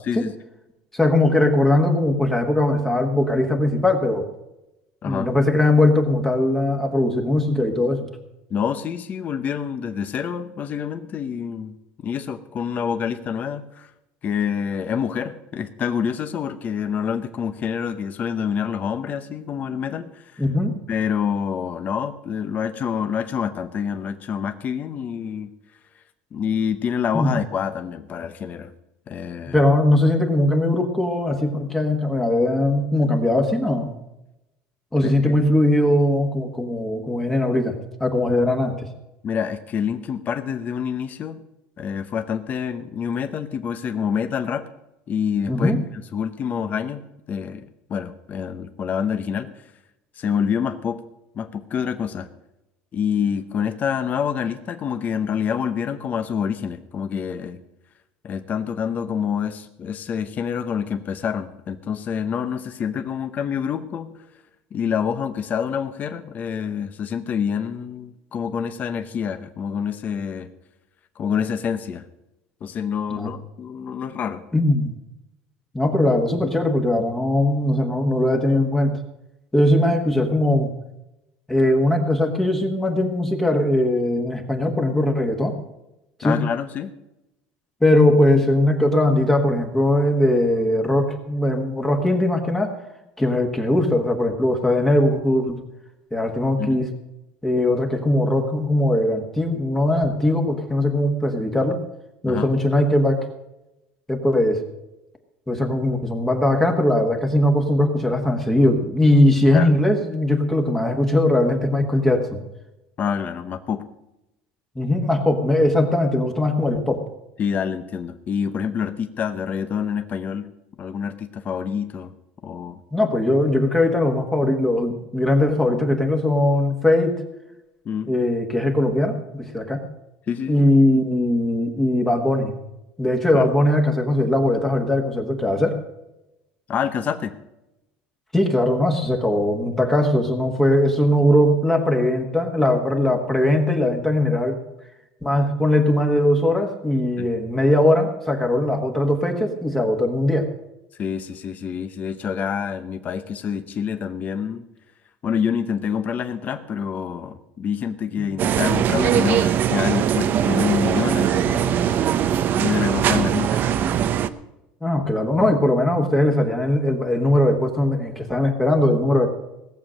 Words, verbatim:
Sí, sí, sí. O sea, como que recordando como pues la época donde estaba el vocalista principal, pero no Ajá. parece que le han vuelto como tal a, a producir música y todo eso. No, sí, sí, volvieron desde cero, básicamente, y, y eso, con una vocalista nueva, que es mujer. Está curioso eso porque normalmente es como un género que suelen dominar los hombres, así como el metal, Ujú. pero no, eh, lo ha hecho, lo ha hecho bastante bien, lo ha hecho más que bien y, y tiene la voz Mm. adecuada también para el género. Eh, Pero no se siente como un cambio brusco, así porque hayan, hayan como cambiado así, ¿no? O se siente muy fluido como, como, como vienen ahorita, a como eran antes. Mira, es que Linkin Park desde un inicio eh, fue bastante new metal, tipo ese como metal rap, y después Ujú. en sus últimos años, eh, bueno, en- con la banda original, se volvió más pop, más pop que otra cosa. Y con esta nueva vocalista como que en realidad volvieron como a sus orígenes, como que eh, están tocando como es, ese género con el que empezaron. Entonces no, no se siente como un cambio brusco y la voz, aunque sea de una mujer, eh, se siente bien como con esa energía, como con ese, como con esa esencia. Entonces no, no, Ah. no, no es raro. No, pero la verdad es súper chévere porque la verdad no, no sé, no, no lo había tenido en cuenta. Yo soy más de escuchar como eh, una cosa que yo soy más de música eh, en español, por ejemplo, reggaetón, Ah, ¿sí? claro, sí. Pero pues una que otra bandita, por ejemplo, eh, de rock, bueno, rock indie más que nada, que me, que me gusta. O sea, por ejemplo, está de Neighborhood, de Arctic Mm. Monkeys, eh, otra que es como rock como de antiguo, no de antiguo porque es que no sé cómo clasificarlo. Me gusta Ajá. mucho Nickelback, eh, pues, pues son como que son bandas bacanas, pero la verdad casi no acostumbro a escucharlas tan seguido. Y si es en Claro. inglés, yo creo que lo que más he escuchado realmente es Michael Jackson. Ah, claro, más pop. Ujú, más pop, me- exactamente, me gusta más como el pop. Sí, dale, entiendo. Y por ejemplo, artistas de reggaetón en español, ¿algún artista favorito? O... No, pues yo, yo creo que ahorita los más favoritos, los grandes favoritos que tengo son Fate, Mm. eh, que es el colombiano, dice acá, Sí, sí, sí. y, y Bad Bunny. De hecho, de Bad Bunny alcancé a conseguir las boletas ahorita del concierto que va a hacer. Ah, ¿alcanzaste? Sí, claro, no, eso se acabó un tacazo, eso no fue, eso no duró la preventa, la, la preventa y la venta general, más, ponle tú más de dos horas, y Sí. en media hora sacaron las otras dos fechas y se agotó en un día. Sí, sí, sí, sí, sí. De hecho, acá en mi país, que soy de Chile, también. Bueno, yo no intenté comprar las entradas, pero vi gente que intentaba comprarlas y no, estaban como en diez mil millones de, millones de agotarlas, literal. Ah, claro, no, y por lo menos a ustedes les salían el, el- el número de puestos en- que estaban esperando, el número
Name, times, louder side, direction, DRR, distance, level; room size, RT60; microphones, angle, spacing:
voice 1, 0.9-4.3 5.0-8.1 20.4-20.7 27.1-27.3 29.5-34.0 34.9-38.9 45.5-45.8 73.1-73.3 74.5-74.9 75.7-78.9 79.5-80.7 81.5-85.5 86.2-86.4 87.8-92.7 93.2-95.6 96.1-96.9 97.4-101.8 102.2-103.3 104.1-104.6 105.5-112.4 114.7-117.0 122.9-127.2 128.1-129.8 130.5-132.6 133.0-135.8 138.3-144.6 145.2-150.5 158.2-158.3 164.8-169.3, left 1 dB, 10° left, 3 dB, 1.4 m, -20 dB
voice 2, 8.5-11.8 12.0-13.9 14.2-20.4 20.9-25.5 26.3-28.7 29.1-29.6 35.0-35.3 39.2-41.4 41.8-44.7 45.1-45.7 46.1-49.5 50.2-51.0 51.3-52.3 52.9-57.6 58.2-64.1 64.7-70.5 71.2-72.1 72.6-74.4 86.2-86.9 96.6-96.8 102.2-102.5 109.5-109.7 113.0-113.9 117.4-120.5 120.8-122.1 122.4-122.8 127.9-128.1 130.3-130.7 133.3-133.4 136.7-137.3 147.2-147.3 151.0-154.6 155.2-161.9 162.2-163.6, left 7 dB, 35° left, 9 dB, 0.8 m, -27 dB
zoo people silly, 158.4-164.3, right 9 dB, 40° right, 0.6 m, -21 dB
17.5 x 7.2 x 6.4 m, 0.93 s
cardioid pair, 140°, 5 cm